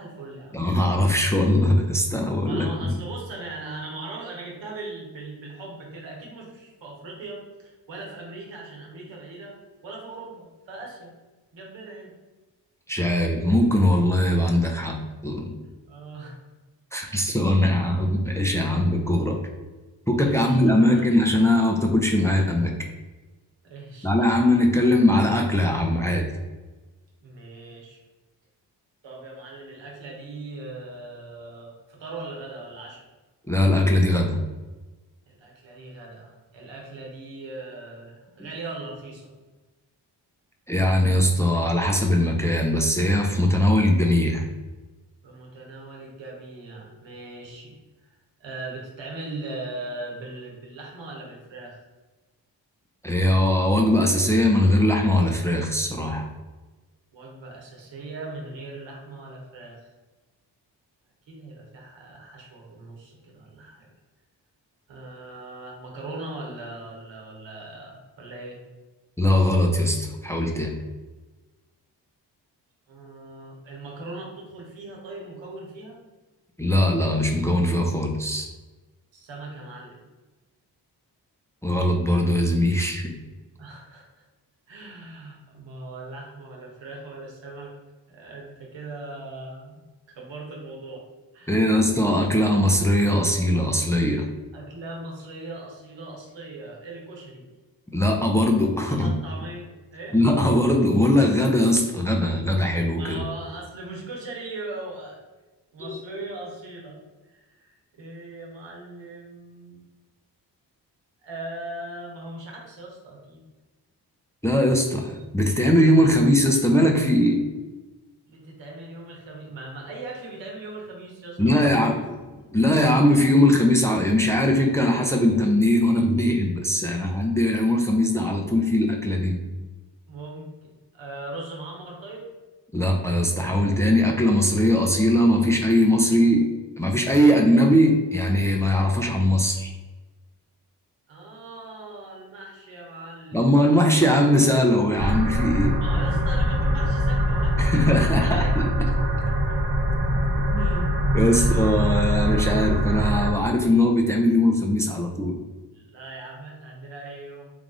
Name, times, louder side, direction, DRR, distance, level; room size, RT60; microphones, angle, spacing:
voice 1, 0.0-0.6 2.4-11.1 11.5-12.1 15.9-16.4 17.0-17.3 20.2-21.2 23.6-24.3 27.2-28.0 29.0-33.0 35.3-39.3 45.2-47.8 48.4-51.8 57.1-59.9 61.3-63.9 64.9-68.6 72.9-76.0 79.1-80.0 83.6-84.2 84.7-87.8 88.1-89.8 90.1-91.1 91.3-91.8 94.5-97.5 98.9-100.2 103.0-105.2 105.7-107.0 107.3-109.8 111.2-113.4 118.3-122.0 122.4-122.6 130.1-132.2 141.1-143.5 145.8-148.7 149.5-149.6 150.6-150.9 151.3-151.8 155.7-157.5, right 2 dB, 80° right, -2 dB, 1.1 m, -39 dB
voice 2, 0.5-2.9 12.9-15.5 16.9-19.4 20.1-22.7 24.0-26.3 33.5-34.4 40.7-44.4 53.0-56.3 69.2-70.8 76.6-78.5 81.6-83.2 91.5-94.3 97.9-99.1 100.1-103.2 105.8-106.0 114.4-117.5 121.4-122.0 122.5-129.4 132.7-136.5 136.8-139.7 143.3-145.8 147.6-148.7 150.5-150.9 151.1-155.4, left 1 dB, 5° left, 2 dB, 0.5 m, -20 dB
sound 1, 145.0-153.3, equal, 60° right, 0.8 m, -23 dB
3.4 x 2.4 x 3.8 m, 1.2 s
supercardioid pair, 45°, 44 cm